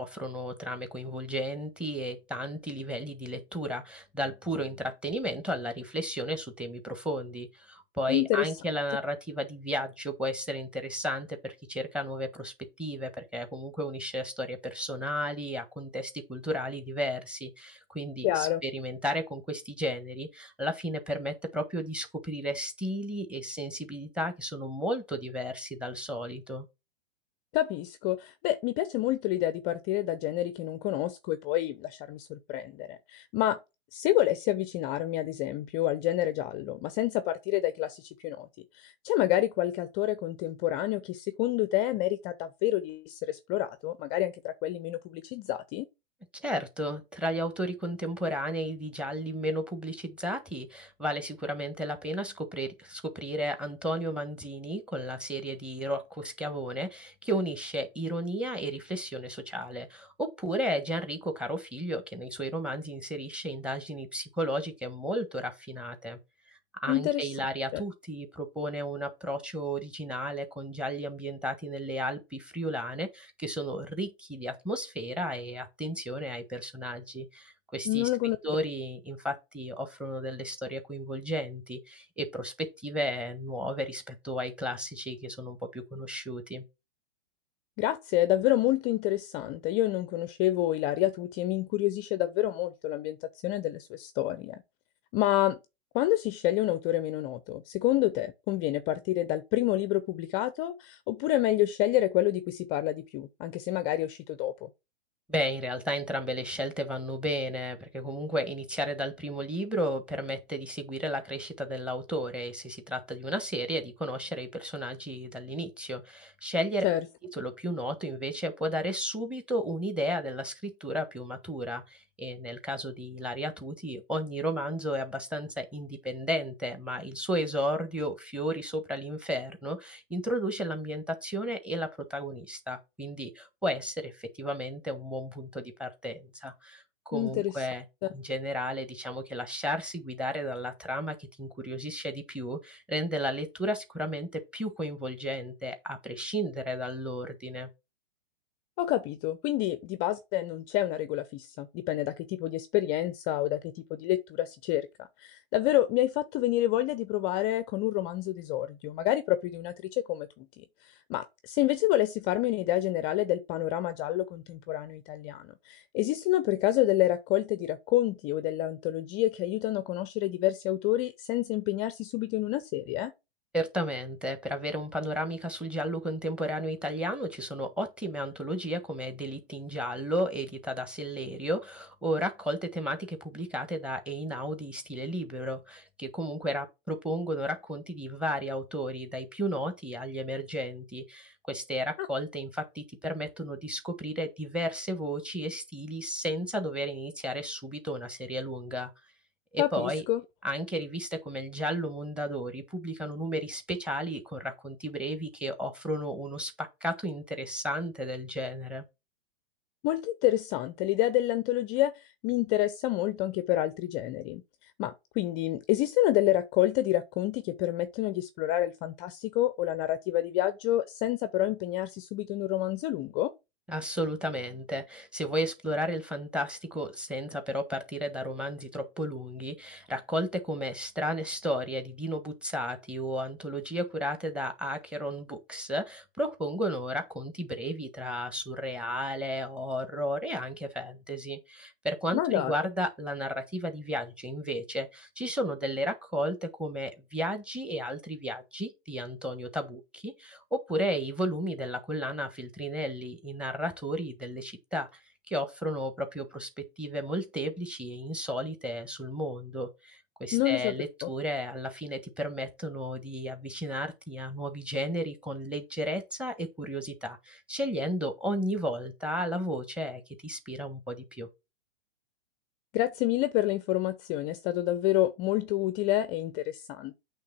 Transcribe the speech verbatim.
Offrono trame coinvolgenti e tanti livelli di lettura, dal puro intrattenimento alla riflessione su temi profondi. Poi anche la Interessante. narrativa di viaggio può essere interessante per chi cerca nuove prospettive, perché comunque unisce storie personali a contesti culturali diversi. Quindi Chiaro. sperimentare con questi generi alla fine permette proprio di scoprire stili e sensibilità che sono molto diversi dal solito. Capisco. Beh, mi piace molto l'idea di partire da generi che non conosco e poi lasciarmi sorprendere. Ma se volessi avvicinarmi, ad esempio, al genere giallo, ma senza partire dai classici più noti, c'è magari qualche autore contemporaneo che secondo te merita davvero di essere esplorato, magari anche tra quelli meno pubblicizzati? Certo, tra gli autori contemporanei di gialli meno pubblicizzati vale sicuramente la pena scoprir- scoprire Antonio Manzini con la serie di Rocco Schiavone che unisce ironia e riflessione sociale, oppure Gianrico Carofiglio che nei suoi romanzi inserisce indagini psicologiche molto raffinate. Anche Ilaria Interessante. Tuti propone un approccio originale con gialli ambientati nelle Alpi friulane che sono ricchi di atmosfera e attenzione ai personaggi. Questi Non lo conoscevo. scrittori infatti offrono delle storie coinvolgenti e prospettive nuove rispetto ai classici che sono un po' più conosciuti. Grazie, è davvero molto interessante. Io non conoscevo Ilaria Tuti e mi incuriosisce davvero molto l'ambientazione delle sue storie. Ma quando si sceglie un autore meno noto, secondo te conviene partire dal primo libro pubblicato oppure è meglio scegliere quello di cui si parla di più, anche se magari è uscito dopo? Beh, in realtà entrambe le scelte vanno bene, perché comunque iniziare dal primo libro permette di seguire la crescita dell'autore e se si tratta di una serie di conoscere i personaggi dall'inizio. Scegliere il Certo, titolo più noto invece può dare subito un'idea della scrittura più matura e nel caso di Ilaria Tuti ogni romanzo è abbastanza indipendente, ma il suo esordio Fiori sopra l'inferno introduce l'ambientazione e la protagonista, quindi può essere effettivamente un buon punto di partenza. Comunque, interessante. in generale, diciamo che lasciarsi guidare dalla trama che ti incuriosisce di più rende la lettura sicuramente più coinvolgente, a prescindere dall'ordine. Ho capito, quindi di base non c'è una regola fissa, dipende da che tipo di esperienza o da che tipo di lettura si cerca. Davvero mi hai fatto venire voglia di provare con un romanzo d'esordio, magari proprio di un'attrice come Tuti. Ma se invece volessi farmi un'idea generale del panorama giallo contemporaneo italiano, esistono per caso delle raccolte di racconti o delle antologie che aiutano a conoscere diversi autori senza impegnarsi subito in una serie? Certamente, per avere un panoramica sul giallo contemporaneo italiano ci sono ottime antologie come Delitti in giallo, edita da Sellerio, o raccolte tematiche pubblicate da Einaudi Stile Libero, che comunque ra- propongono racconti di vari autori, dai più noti agli emergenti. Queste Ah, raccolte infatti ti permettono di scoprire diverse voci e stili senza dover iniziare subito una serie lunga. E poi capisco. anche riviste come il Giallo Mondadori pubblicano numeri speciali con racconti brevi che offrono uno spaccato interessante del genere. Molto interessante, l'idea delle antologie mi interessa molto anche per altri generi. Ma quindi esistono delle raccolte di racconti che permettono di esplorare il fantastico o la narrativa di viaggio senza però impegnarsi subito in un romanzo lungo? Assolutamente. Se vuoi esplorare il fantastico senza però partire da romanzi troppo lunghi, raccolte come Strane storie di Dino Buzzati o antologie curate da Acheron Books propongono racconti brevi tra surreale, horror e anche fantasy. Per Ma quanto dai, riguarda la narrativa di viaggio, invece, ci sono delle raccolte come Viaggi e altri viaggi di Antonio Tabucchi oppure i volumi della collana Feltrinelli, i narratori delle città, che offrono proprio prospettive molteplici e insolite sul mondo. non lo Queste sapevo. letture alla fine ti permettono di avvicinarti a nuovi generi con leggerezza e curiosità, scegliendo ogni volta la voce che ti ispira un po' di più. Grazie mille per le informazioni, è stato davvero molto utile e interessante.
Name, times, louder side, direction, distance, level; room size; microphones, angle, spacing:
voice 1, 0.0-26.6 46.4-66.2 66.8-78.1 78.4-86.6 105.3-116.8 117.4-137.8 138.1-147.7 173.5-198.9 199.5-200.0 200.4-208.8 223.7-255.0 255.3-271.3, equal, 5° right, 1.4 m, -33 dB
voice 2, 8.1-8.5 18.2-18.6 27.5-33.6 33.9-38.5 38.7-45.9 66.9-67.3 67.7-67.8 77.9-78.4 87.8-94.6 95.1-95.6 95.9-104.7 116.8-117.1 137.1-137.6 148.8-173.1 199.6-200.2 209.8-223.3 242.1-242.5 260.3-260.7 261.0-261.1 272.7-277.0, left 15 dB, 30° left, 0.6 m, -28 dB
8.5 x 3.5 x 5.7 m
hypercardioid pair, 125°, 32 cm